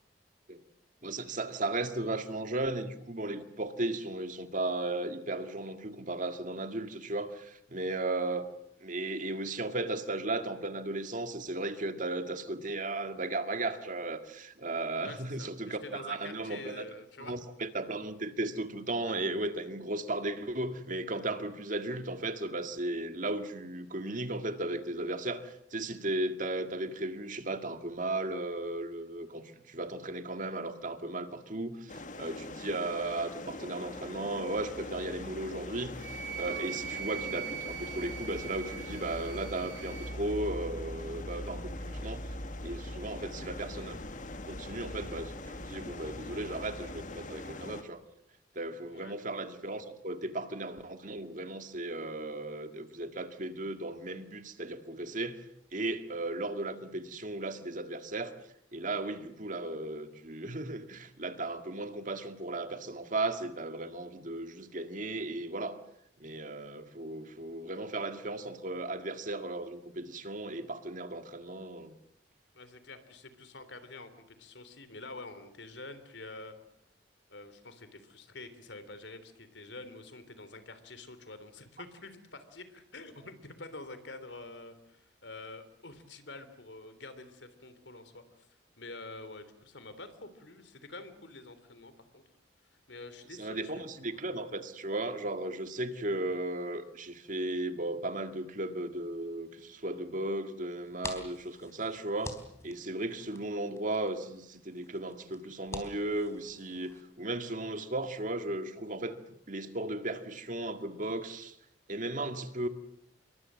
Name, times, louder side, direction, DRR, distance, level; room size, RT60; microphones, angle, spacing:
voice 1, 1.0-8.5 8.8-16.8 17.2-36.0 36.4-42.2 42.6-44.0 44.5-48.0 48.6-55.4 55.7-58.3 58.7-65.8 66.2-71.9 93.4-102.4 102.6-109.2 109.5-111.6 111.9-112.7, right 2 dB, 45° right, 8 dB, 2.0 m, -36 dB
voice 2, 15.0-17.3 48.9-49.1 72.5-76.6 77.3-88.5 88.8-92.2 92.9-94.3, left 2 dB, 75° left, 12 dB, 3.5 m, -47 dB
sound 1, 31.9-47.8, left 1 dB, 45° left, 1.8 m, -42 dB
Wind instrument woodwind instrument, 36.0-40.1, right 10 dB, 80° right, 3.1 m, -41 dB
sound 2, 100.7-107.0, left 2 dB, 15° left, 3.6 m, -47 dB
27.0 x 23.5 x 7.7 m, 0.72 s
head